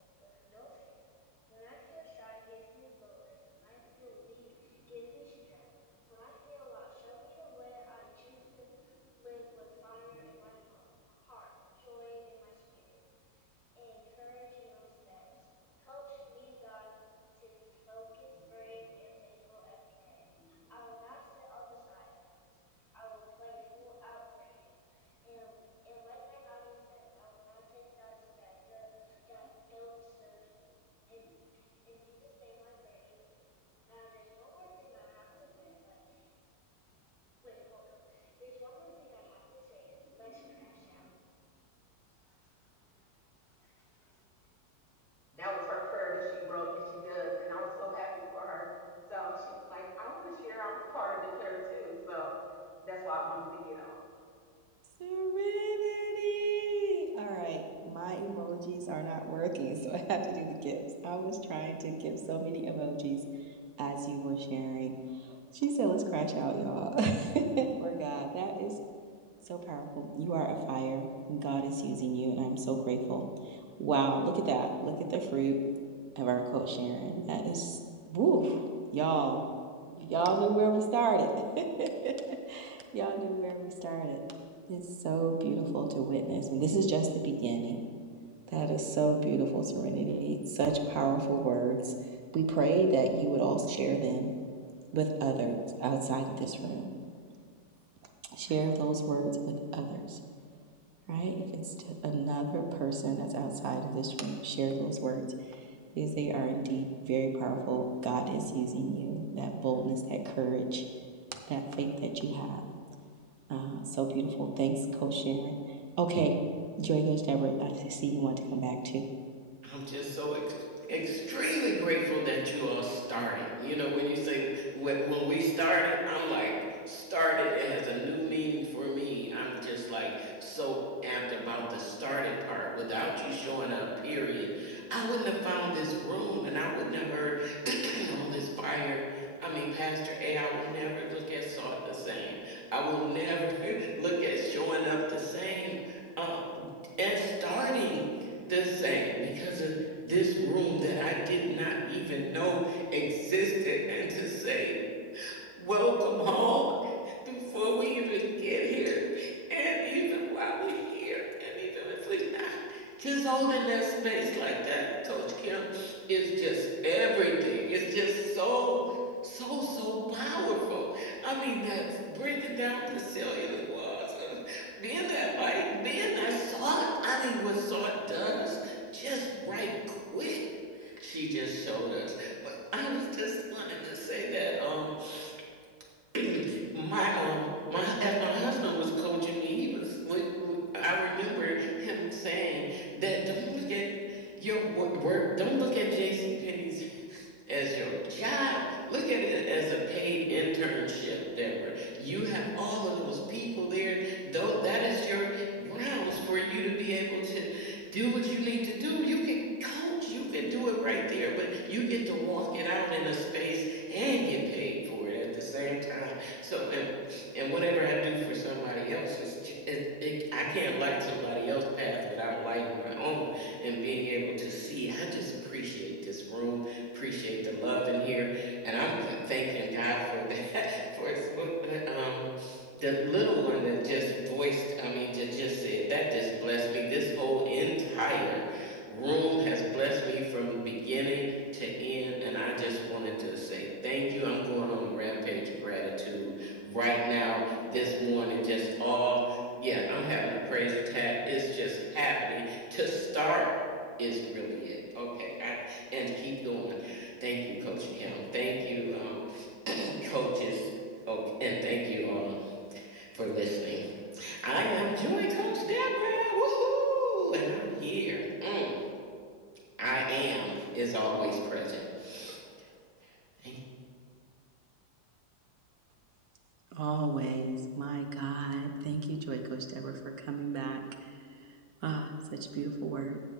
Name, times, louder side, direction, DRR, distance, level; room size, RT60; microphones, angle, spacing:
voice 1, 1.5-4.4 4.7-5.7 6.1-8.7 9.2-10.8 11.3-11.5 11.8-12.5 13.8-15.2 15.9-16.9 17.4-17.5 17.9-19.8 20.0-22.1 22.9-24.4 25.2-25.5 25.8-28.9 29.3-29.9 30.2-30.4 31.1-31.3 31.9-33.1 33.9-36.0 37.4-38.0 38.4-41.1 45.3-48.7 49.1-52.3 52.8-54.0, equal, ahead, -6 dB, 2.0 m, -45 dB
voice 2, 55.0-63.2 63.8-68.7 69.5-75.6 76.2-77.8 78.1-78.7 78.9-79.4 79.9-81.3 81.6-84.2 84.7-87.8 88.5-94.3 94.9-96.9 98.3-100.2 101.1-105.7 105.9-110.8 111.3-112.6 113.5-116.3 116.8-119.0 276.7-281.1 281.8-283.2, right 4 dB, 60° right, 5 dB, 1.1 m, -32 dB
voice 3, 119.6-120.5 120.9-146.7 147.0-154.8 155.1-180.4 180.7-185.3 186.1-253.5 254.0-260.7 261.1-268.7 269.8-272.4 273.0-273.1 273.4-273.6, right 1 dB, 45° right, -2 dB, 1.9 m, -32 dB
13.5 x 7.3 x 3.5 m, 2.1 s
omnidirectional pair, 2.0 m